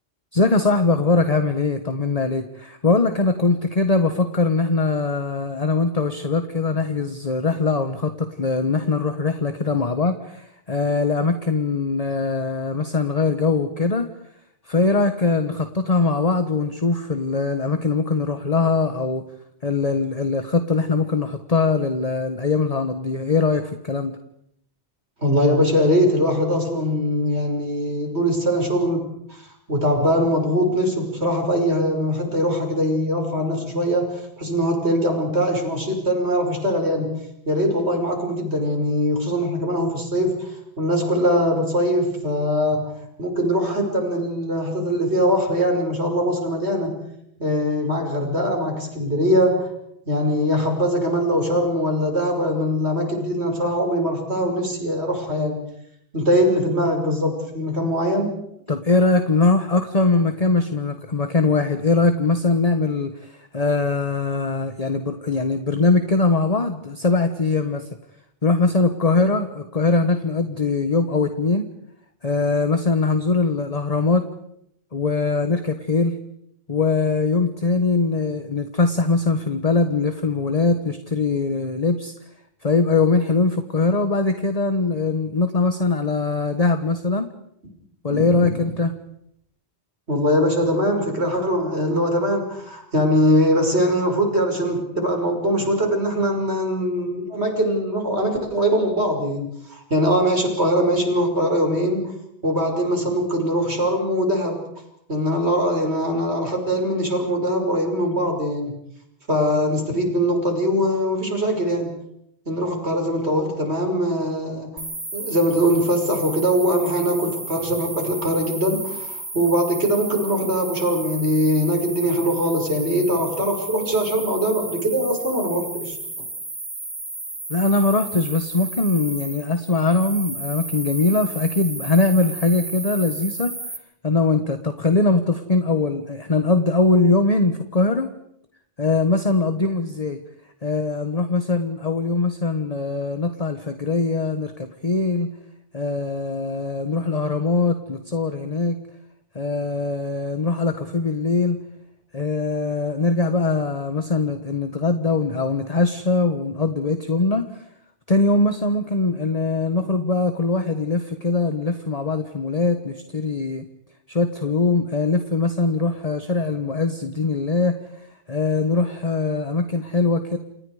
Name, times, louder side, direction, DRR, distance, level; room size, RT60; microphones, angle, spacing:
voice 1, 0.3-14.1 14.6-19.2 19.6-24.1 58.7-67.9 68.4-71.7 72.2-74.2 74.9-76.2 76.7-82.1 82.6-87.3 88.0-88.9 127.5-133.5 134.0-138.1 138.8-140.2 140.6-145.3 145.7-148.8 149.3-151.6 152.1-157.6 158.1-163.6 164.1-170.4, left 3 dB, 35° left, 8 dB, 1.4 m, -21 dB
voice 2, 25.2-29.0 29.3-29.4 29.7-37.1 37.4-40.5 40.8-42.9 43.2-47.0 47.4-49.6 50.1-55.6 56.1-58.3 88.1-88.3 90.1-102.0 102.4-104.6 105.1-108.7 109.3-111.9 112.5-114.7 115.1-126.0, equal, 90° right, 2 dB, 6.3 m, -22 dB
sound 1, 114.8-133.8, right 2 dB, 30° right, 2.1 m, -33 dB
29.5 x 28.5 x 5.0 m, 0.74 s
omnidirectional pair, 1.1 m